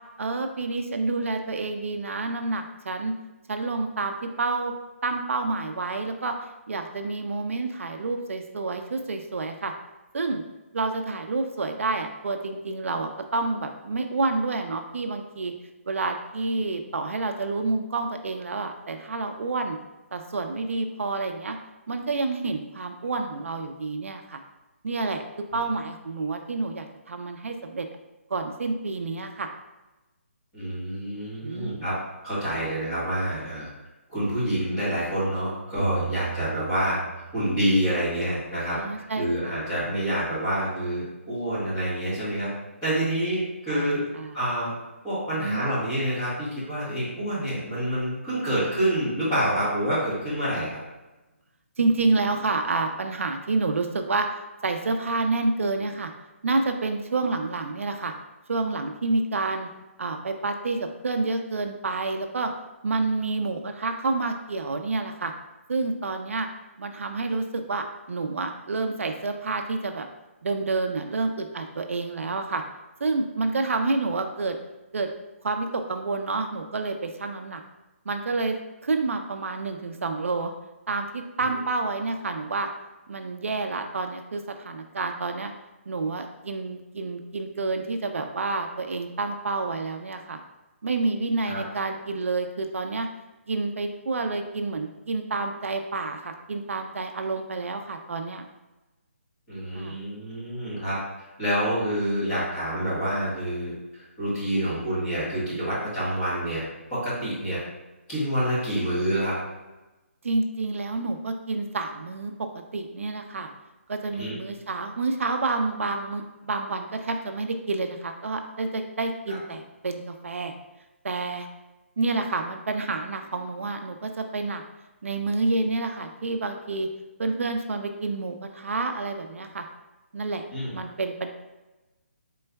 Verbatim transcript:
เออ ปีนี้ฉันดูแลตัวเองดีนะ น้ำหนักฉัน ฉันลงตามที่เป้า ตั้งเป้าหมายไว้ แล้วก็อยากจะมีโมเมนต์ถ่ายรูปสวย ๆ ชุดสวย ๆ อะค่ะ ซึ่งเราจะถ่ายรูปสวยได้อะ ตัวจริง ๆ เราอะก็ต้องแบบไม่อ้วนด้วยอะเนาะพี่ บางทีเวลาที่ ต่อให้เราจะรู้มุมกล้องตัวเองแล้วอะ แต่ถ้าเราอ้วน สัดส่วนไม่ดีพอ อะไรอย่างเงี้ย มันก็ยังเห็นความอ้วนของเราอยู่ดีเนี่ยค่ะ เนี่ยแหละคือเป้าหมายของหนูอะ ที่หนูอยากจะทำมันให้สำเร็จอะก่อนสิ้นปีนี้อะค่ะ อืม ครับ เข้าใจเลยนะครับว่า เอ่อ คุณผู้หญิงหลาย ๆ คนเนาะ ก็อยากจะแบบว่าหุ่นดี อะไรอย่างเงี้ยนะครอับ า ใช่คหรืออ่ะ าจจะไม่อยากแบบว่า คืออ้วน อะไรอย่างเงี้ย ใช่ไหมครับ แต่ทีนี้คใืช่อ ค่อ่ะ า พวกปัญหาเหล่านี้นะครับที่คิดว่าตัวเองอ้วนเนี่ย มัน มันเพิ่งเกิดขึ้นหรือเปล่าครับ หรือว่าเกิดขึ้นเมื่อไรครับ? จริง ๆ แล้วค่ะ อ่า ปัญหาที่หนูรู้สึกว่า ใส่เสื้อผ้าแน่นเกินเนี่ยค่ะ น่าจะเป็นช่วงหลัง ๆ เนี่ยแหละค่ะ ช่วงหลังที่มีการ อ่า ไปปาร์ตีกับเพื่อนเยอะเกินไป แล้วก็มันมีหมูกระทะเข้ามาเกี่ยวเนี่ยแหละค่ะ ซึ่งตอนเนี้ยมันทำให้รู้สึกว่า หนูอะเริ่มใส่เสื้อผ้าที่จะแบบเดิม ๆ เนี่ย เริ่มอึดอัดตัวเองแล้วอะค่ะ ซึ่งมันก็ทำให้หนูอะเกิด เกิดความวิตกกังวลเนาะ หนูก็เลยไปชั่งน้ำหนัก มันก็เลยขึ้นมาประมาณ หนึ่งถึงสอง โล ตามที่อตืั้งเป้าม ไว้เนี่ยค่ะ หนูว่ามันแย่แล้ว ตอนเนี้ยคือสถานการณ์ตอนเนี้ย หนูอะกิน กิน กินเกินที่จะแบบว่าตัวเองตั้งเป้าไว้แล้วเนี่ยค่ะ ไม่มีวินัยในครับ การกินเลย คือตอนเนี้ยกินไปทั่วเลย กินเหมือนกินตามใจปากอะค่ะ กินตามใจอารมณ์ไปแล้วค่ะตอนเนี้ย อืค่ะ ม ครับ แล้วคืออยากถามแบบว่า คือ routine ของคุณเนี่ย คือกิจวัตรประจำวันเนี่ย ปกติเนี่ยกินวันละกี่มื้อครับ? จริง ๆ แล้วหนูก็กิน สาม มื้อปกติเนี่ยแหละค่ะ ก็จะมีมื้ออืม เช้า มื้อเช้าบาง บางมื้อ บางวันก็แทบจะไม่ได้กินเลยนะคะ ก็ได้ ได้ ได้กินครับ แต่เป็นกาแฟ แต่เนี่ยแหละค่ะ มันปัญหาหนักของหนูอะ หนูก็จะไปหนักในมื้อเย็นเนี่ยแหละค่ะ ที่บางทีเพื่อน ๆ ชวนไปกินหมูกระทะ อะไรแบบเนี้ยค่ะ นั่นแหละ อืม มันเป็นปัญ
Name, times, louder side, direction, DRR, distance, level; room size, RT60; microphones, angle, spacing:
voice 1, 0.2-3.1 3.5-4.7 5.0-9.7 10.1-10.4 10.7-15.5 15.9-19.8 20.1-21.6 21.9-24.4 24.8-25.2 25.5-27.9 28.3-29.5 31.4-31.8 38.7-39.6 43.7-44.3 45.3-45.7 51.8-56.1 56.4-58.1 58.5-59.7 60.0-62.5 62.8-65.3 65.7-66.5 66.8-70.1 70.4-72.6 73.0-74.6 74.9-75.1 75.4-77.6 78.1-78.6 78.8-80.5 80.9-82.7 83.1-85.5 85.9-90.4 90.8-93.1 93.5-98.5 99.7-100.0 110.2-112.3 112.7-113.5 113.9-120.6 121.0-121.5 122.0-124.6 125.0-126.9 127.2-129.6 130.1-130.5 130.7-131.3, right 3 dB, 70° right, 6 dB, 0.4 m, -29 dB
voice 2, 30.5-31.9 32.2-33.7 34.1-37.0 37.3-38.8 39.2-42.5 42.8-44.0 44.3-44.7 45.0-50.7 91.4-91.6 99.5-100.9 101.4-106.6 106.9-107.6 108.1-109.3 114.2-114.4 130.5-130.8, right 1 dB, 10° left, -13 dB, 1.1 m, -27 dB
sound 1, 35.8-37.7, right 4 dB, 25° left, 0.7 m, -33 dB
4.2 x 3.8 x 2.2 m, 1.1 s
hypercardioid pair, 175°, 7 cm